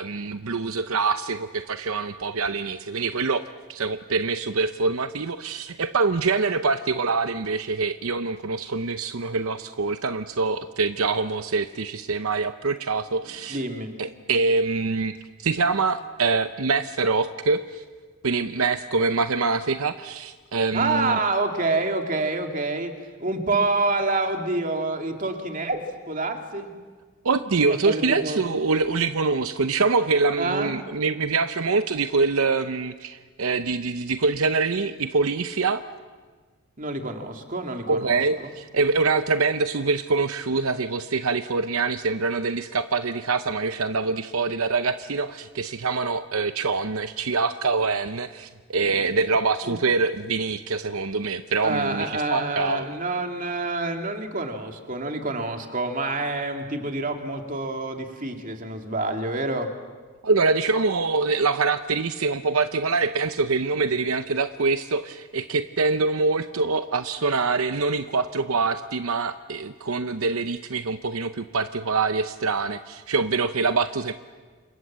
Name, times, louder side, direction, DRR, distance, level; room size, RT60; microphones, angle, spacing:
voice 1, 0.0-13.6 14.0-17.8 18.2-21.2 27.2-35.8 37.9-52.9 60.2-74.1, right 4 dB, 70° right, 10 dB, 0.8 m, -25 dB
voice 2, 13.5-13.9 20.7-22.9 23.2-25.8 26.1-26.7 27.7-28.4 30.3-30.7 36.8-38.5 48.8-49.0 49.6-49.8 51.6-59.7, right 2 dB, 35° right, 4 dB, 2.6 m, -27 dB
29.0 x 26.0 x 7.5 m, 1.5 s
head